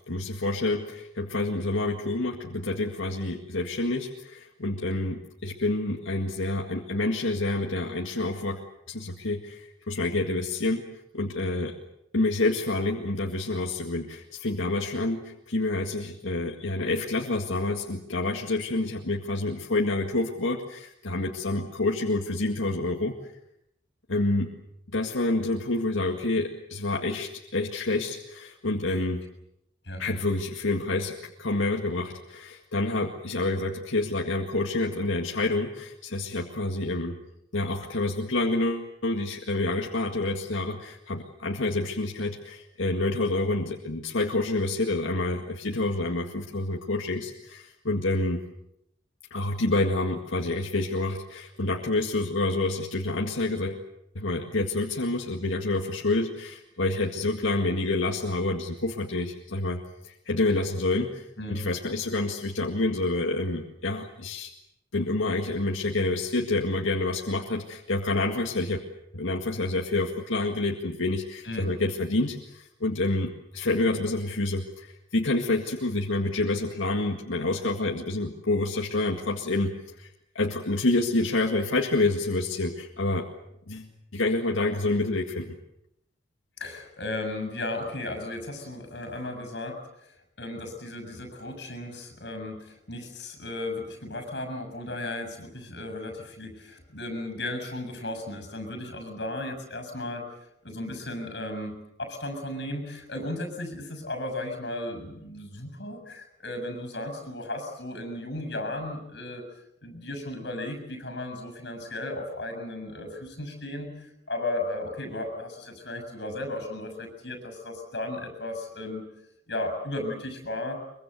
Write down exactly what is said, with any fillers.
Du musst dir vorstellen, ich habe quasi im Sommer Abitur gemacht und bin seitdem quasi selbstständig. Und ähm, ich bin ein sehr ein, ein Mensch, der sehr mit der Einstellung aufgewachsen ist, okay, ich muss mein Geld investieren und äh, in mich selbst vor allen Dingen, um da Wissen rauszugewinnen. Es fing damals schon an, primär als ich, äh, ja, in der elften Klasse war es damals, und da war ich schon selbstständig. Ich habe mir quasi mit einem Freund eine Agentur aufgebaut. Da haben wir zusammen Coaching geholt für siebentausend Euro. Ähm, das war dann so ein Punkt, wo ich sage, okay, es war echt, echt schlecht und ähm, Ja. hat wirklich für den Preis kaum Mehrwert gebracht. Dann habe ich aber gesagt, okay, es lag eher am Coaching als an der Entscheidung. Das heißt, ich habe quasi ähm, ja auch teilweise Rücklagen genommen, die ich äh, ja, gespart hatte über die letzten Jahre. Habe Anfang der Selbstständigkeit äh, neuntausend Euro in, in zwei Coachings investiert, also einmal viertausend, einmal fünftausend Coachings. Und ähm, auch die beiden haben quasi echt wenig gemacht. Und aktuell ist es sogar so, dass ich durch eine Anzeige, sag ich mal, Geld zurückzahlen muss. Also bin ich aktuell auch verschuldet, weil ich halt diese Rücklagen mir nie gelassen habe und diesen Puffer, den ich, sag ich mal, hätte mir lassen sollen. Und ich Mhm. weiß gar nicht so ganz, wie ich da umgehen soll, weil, ähm, ja, ich bin immer eigentlich ein Mensch, der gerne investiert, der immer gerne was gemacht hat, der auch gerade Anfangszeit, ich habe in der Anfangszeit sehr viel auf Rücklagen gelebt und wenig, sag ich mal, Mhm. Geld verdient. Und ähm, es fällt mir ganz ein bisschen auf die Füße. Wie kann ich vielleicht zukünftig mein Budget besser planen und mein Ausgabenverhalten ein bisschen bewusster steuern, trotz eben, also natürlich ist die Entscheidung erstmal nicht falsch gewesen zu investieren, aber wie, wie kann ich nochmal da einen gesunden Mittelweg finden? Ähm, ja, okay, also jetzt hast du äh, einmal gesagt, ähm, dass diese, diese Coachings ähm, nichts äh, wirklich gebracht haben, obwohl da ja jetzt wirklich äh, relativ viel ähm, Geld schon geflossen ist. Dann würde ich also da jetzt erstmal so ein bisschen ähm, Abstand von nehmen. Äh, grundsätzlich ist es aber, sage ich mal, super, äh, wenn du sagst, du hast so in jungen Jahren äh, dir schon überlegt, wie kann man so finanziell auf eigenen äh, Füßen stehen. Aber äh, okay, du hast es jetzt vielleicht sogar selber schon reflektiert, dass das dann etwas ähm, ja, übermütig war,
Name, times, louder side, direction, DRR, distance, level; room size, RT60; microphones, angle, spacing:
voice 1, 0.1-10.8 11.1-11.7 12.1-23.1 24.1-24.5 24.9-29.2 30.0-37.2 37.5-48.4 49.3-53.8 54.2-64.5 64.9-68.8 69.1-80.1 80.4-83.3 83.7-83.9 84.1-85.5, left 2 dB, 90° left, 1 dB, 1.9 m, -28 dB
voice 2, 86.6-89.8 90.4-100.3 100.6-109.4 109.8-113.9 114.3-119.0 119.5-120.8, left 1 dB, 60° left, 7 dB, 6.5 m, -35 dB
23.5 x 23.5 x 7.9 m, 0.78 s
head